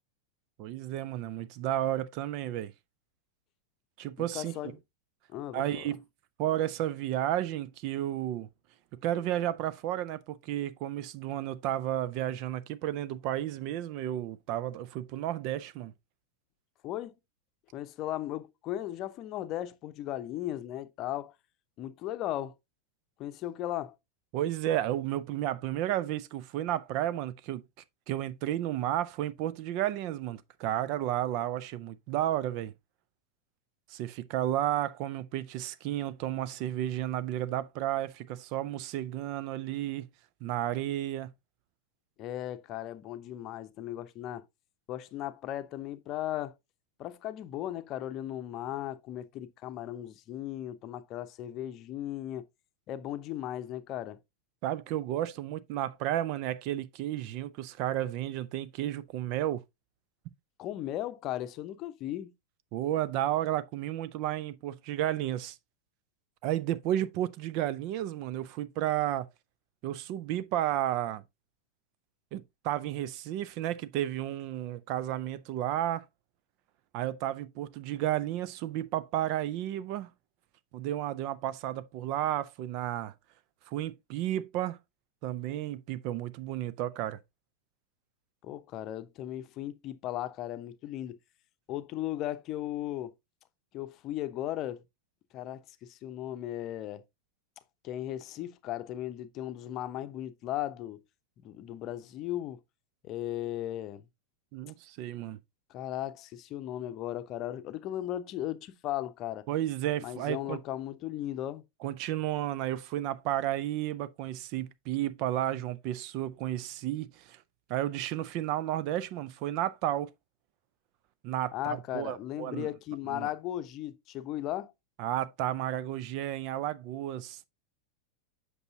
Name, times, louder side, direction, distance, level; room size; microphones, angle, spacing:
voice 1, 0.6-2.7 4.0-4.5 5.5-6.0 6.4-8.5 9.0-15.9 24.3-27.6 28.1-32.7 33.9-40.1 40.4-41.3 54.6-59.6 62.7-65.6 66.4-69.3 69.8-71.2 72.3-76.0 76.9-80.1 80.7-83.1 83.7-84.8 85.2-87.2 104.5-105.4 109.5-110.6 111.8-117.4 117.7-120.1 121.2-122.7 123.1-123.3 125.0-127.4, right 12 dB, 45° right, 0.5 m, -32 dB
voice 2, 4.3-4.7 5.3-5.8 16.8-17.1 17.7-21.3 21.8-22.5 23.2-23.9 42.2-44.5 44.9-46.5 47.0-52.4 52.9-54.2 60.6-62.3 88.4-91.2 91.7-93.1 93.7-94.8 95.3-95.6 95.9-97.0 97.8-101.0 101.4-102.6 103.0-104.0 105.7-109.4 110.0-111.6 121.5-124.7, left 13 dB, 35° left, 0.7 m, -36 dB
8.0 x 6.2 x 2.7 m
figure-of-eight pair, 90°, 0 cm